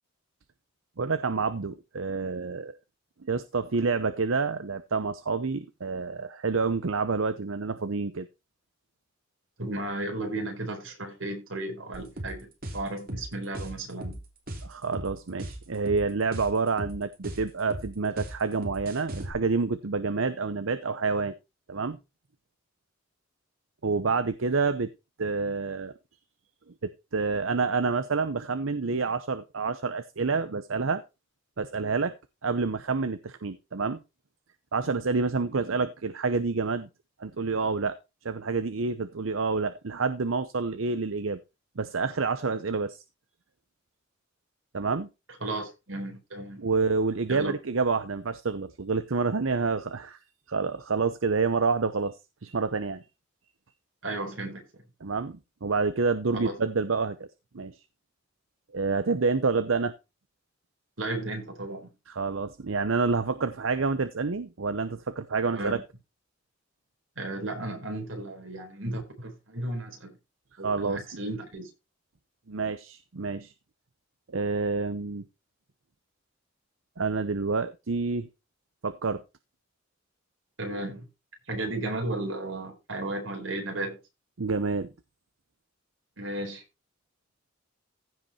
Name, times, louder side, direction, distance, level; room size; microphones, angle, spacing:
voice 1, 1.0-2.8 3.2-8.3 14.6-21.3 21.7-22.0 23.8-24.9 25.2-25.9 26.8-31.0 31.6-32.1 32.4-34.0 34.7-36.9 37.2-37.9 38.2-41.4 41.8-43.0 44.7-45.1 46.6-50.2 50.5-52.2 52.4-53.0 55.0-57.3 57.5-57.8 58.7-59.9 62.1-65.8 70.6-71.0 72.5-73.5 74.3-75.2 77.0-78.3 78.8-79.2 84.4-84.9, right 4 dB, 85° right, 0.8 m, -28 dB
voice 2, 9.6-14.2 45.4-46.7 47.3-47.5 54.0-54.6 56.3-56.5 61.0-61.9 65.5-65.8 67.2-70.2 70.6-71.7 80.6-81.1 81.5-84.0 86.2-86.6, right 2 dB, 70° right, 4.2 m, -34 dB
sound 1, 11.9-19.3, right 1 dB, 50° right, 3.2 m, -38 dB
15.5 x 5.3 x 4.3 m
head